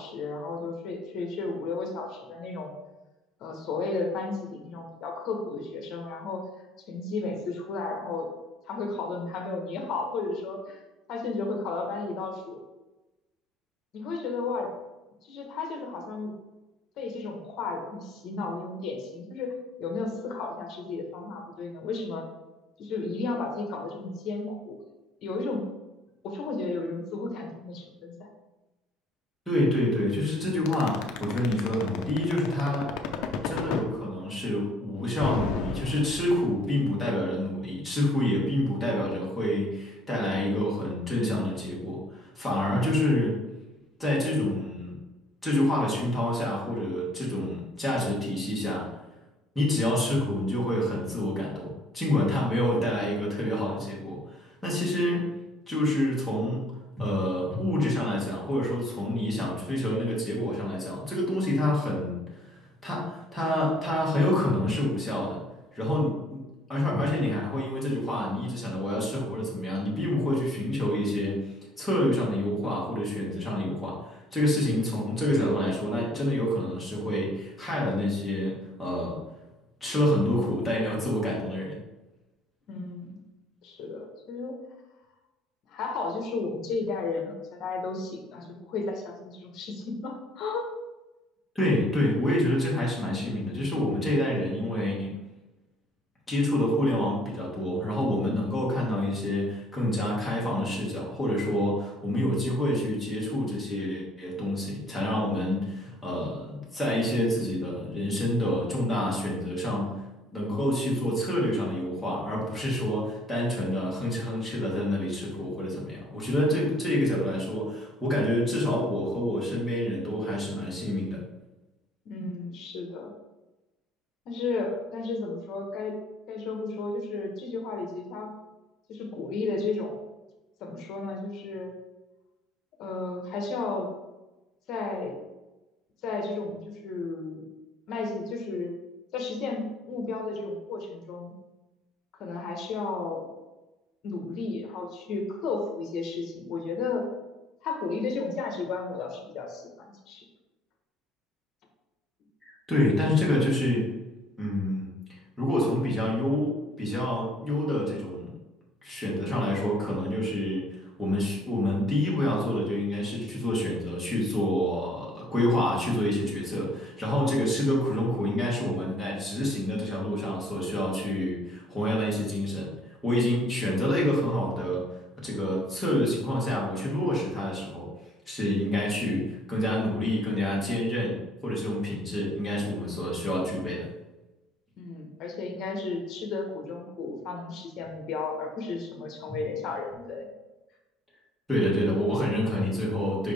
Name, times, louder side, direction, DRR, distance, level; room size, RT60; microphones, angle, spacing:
voice 1, 0.0-2.7 3.4-6.4 6.9-8.3 8.7-10.8 11.1-12.6 13.9-14.7 15.2-16.3 17.0-19.5 19.8-22.2 22.8-24.8 25.2-25.6 26.2-28.3 82.7-83.2 83.6-84.6 85.7-90.7 122.0-123.1 124.3-126.0 126.3-128.3 128.9-130.0 130.6-131.8 132.8-133.9 134.7-135.2 136.0-137.4 137.9-138.8 139.1-141.3 142.2-143.3 144.0-147.1 147.6-150.2 184.8-190.3, left 3 dB, 50° left, 3 dB, 1.2 m, -33 dB
voice 2, 29.5-32.9 33.4-43.4 44.0-45.0 45.4-48.9 49.6-55.3 55.7-56.7 57.0-65.4 65.7-66.4 66.7-71.4 71.8-79.2 79.8-81.8 91.6-95.1 96.3-109.9 110.3-121.2 152.4-153.9 154.4-158.3 158.8-172.7 173.0-174.9 175.2-177.9 178.3-183.9 191.5-193.3, left 1 dB, 5° left, -6 dB, 1.9 m, -28 dB
sound 1, 30.7-33.9 35.2-36.6, left 6 dB, 65° left, 0.6 m, -31 dB
5.5 x 5.0 x 3.4 m, 1.0 s
cardioid pair, 160°, 0 cm